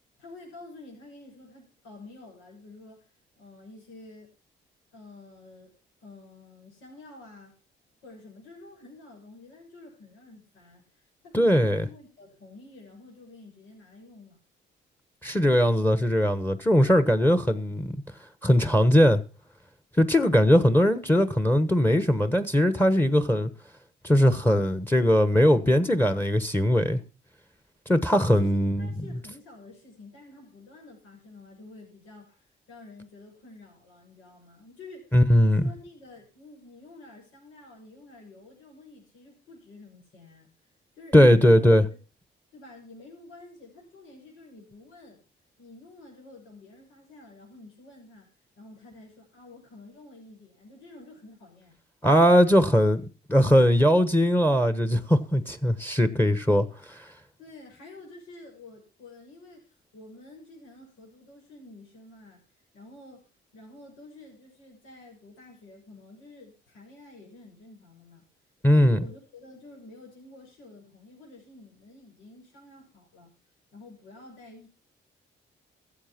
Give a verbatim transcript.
他会告诉你，他给你说他哦没有了，就比如说嗯、呃、一些呃嗯、呃、香料啊或者什么，就是这种很小的东西，但是就是很让人烦。他可能不对，经过你的同意，然后就给你直接拿来用了。是这个样子的，是这个样子的。这种事儿感觉很很常见，就这个感觉很多人觉得可能都没什么，但其实它是一个很就是很这个没有边界感的一个行为，就是它就是它是很很小的事情，但是它不断的发生的话，就会比较让人觉得困扰了，你知道吗？就是你说嗯那个你你用点儿香料，你用点儿油，这种东西其实不值什么钱，就是对对对，就是对吧？也没什么关系。它重点是就是你不问，你用了之后等别人发现了，然后你去问他，然后他才说啊我可能用了一点，就这种就很讨厌。啊，就很呃很妖精了，这就就是可以说，对，还有就是我我因为我们之前的合租都是女生嘛，然后然后都是就是在读大学，可能就是谈恋爱也是很正常的嘛。然后我嗯，就觉得就是没有经过室友的同意，或者是你们已经商量好了，然后不要带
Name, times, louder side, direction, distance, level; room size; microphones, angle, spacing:
voice 1, 0.2-3.1 3.4-4.3 4.9-5.7 6.0-7.5 8.0-14.4 28.3-40.5 40.9-42.0 42.5-45.2 45.6-48.3 48.6-51.8 57.4-62.4 62.7-68.2 68.7-73.3 73.7-74.7, left 2 dB, 90° left, 6.4 m, -49 dB
voice 2, 11.3-11.8 15.2-18.0 18.4-19.2 20.0-23.5 24.0-27.0 27.9-28.9 35.1-35.6 41.1-41.8 52.0-53.0 53.3-57.0 68.6-69.0, equal, 10° left, 1.3 m, -20 dB
14.5 x 8.0 x 5.9 m
cardioid pair, 90°, 20 cm